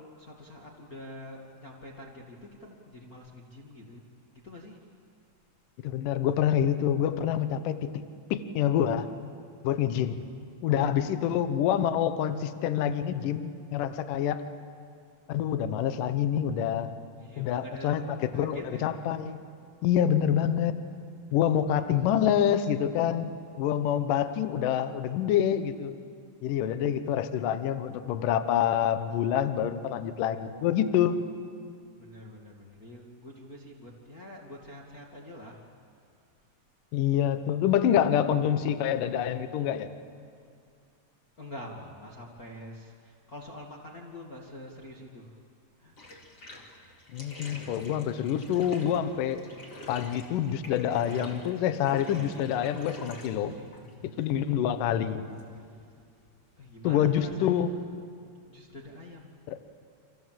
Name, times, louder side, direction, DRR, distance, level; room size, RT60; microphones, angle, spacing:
voice 1, 0.0-4.1 4.4-4.8 17.2-18.0 18.3-19.0 31.9-35.6 41.4-45.4 45.8-46.0 53.4-54.5 55.7-55.8 56.6-58.0 58.5-59.3, left 1 dB, 45° left, -2 dB, 1.1 m, -46 dB
voice 2, 5.8-8.0 8.3-9.1 9.6-10.2 10.6-14.4 15.3-16.9 17.4-19.4 19.8-20.8 21.3-23.3 23.6-26.0 26.4-31.2 36.9-39.9 47.1-49.4 49.9-53.5 54.0-55.2 56.8-57.7 59.5-59.6, left 9 dB, 80° left, 10 dB, 1.9 m, -27 dB
Bathtub (filling or washing), 45.9-57.6, left 1 dB, 30° left, 2.2 m, -48 dB
30.0 x 26.0 x 7.6 m, 2.3 s
omnidirectional pair, 5.5 m